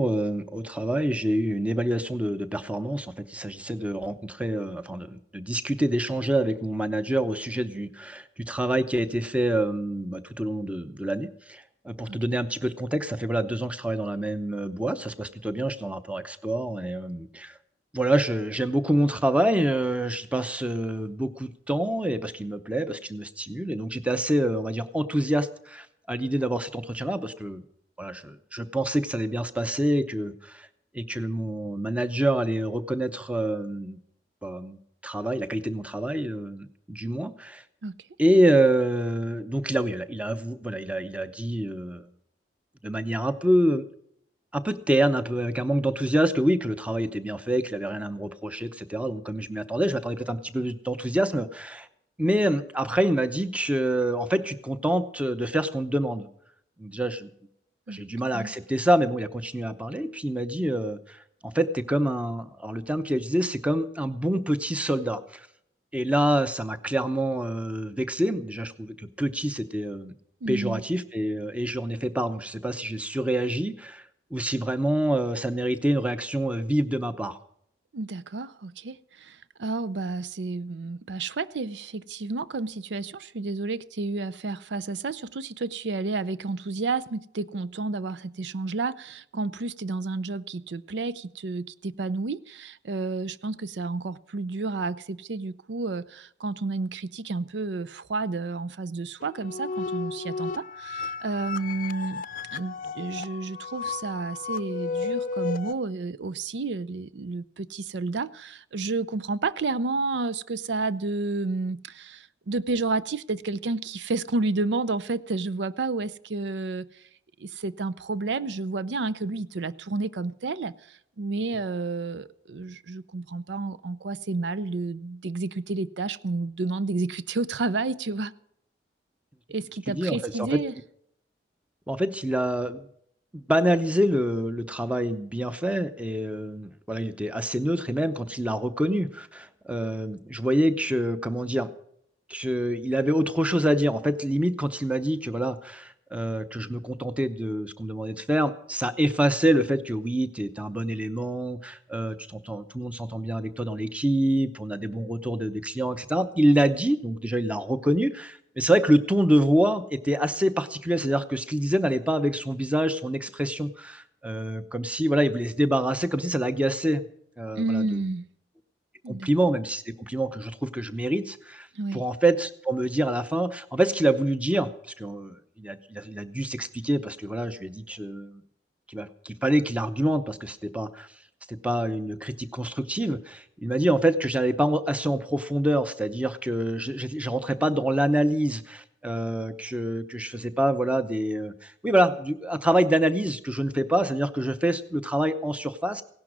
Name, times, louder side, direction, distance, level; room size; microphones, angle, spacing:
voice 1, 0.0-17.5 17.9-27.6 28.0-30.7 30.9-34.0 34.4-37.6 38.2-42.1 42.8-43.9 44.5-51.9 52.2-56.3 56.8-57.3 57.9-65.5 65.9-70.2 70.5-74.0 74.3-77.4 129.9-130.6 131.9-132.9 133.3-141.7 142.3-167.1 167.4-168.1 169.1-171.7 171.9-178.4 178.9-181.1 181.5-196.0, right 1 dB, 10° right, 0.8 m, -26 dB
voice 2, 70.4-70.8 77.9-102.2 102.5-116.9 117.4-120.7 121.2-128.3 129.5-130.7 167.6-168.3 169.0-169.3 171.8-172.0, right 3 dB, 90° right, 0.6 m, -31 dB
sound 1, 99.2-105.7, left 4 dB, 50° left, 0.5 m, -33 dB
17.0 x 11.5 x 6.2 m
head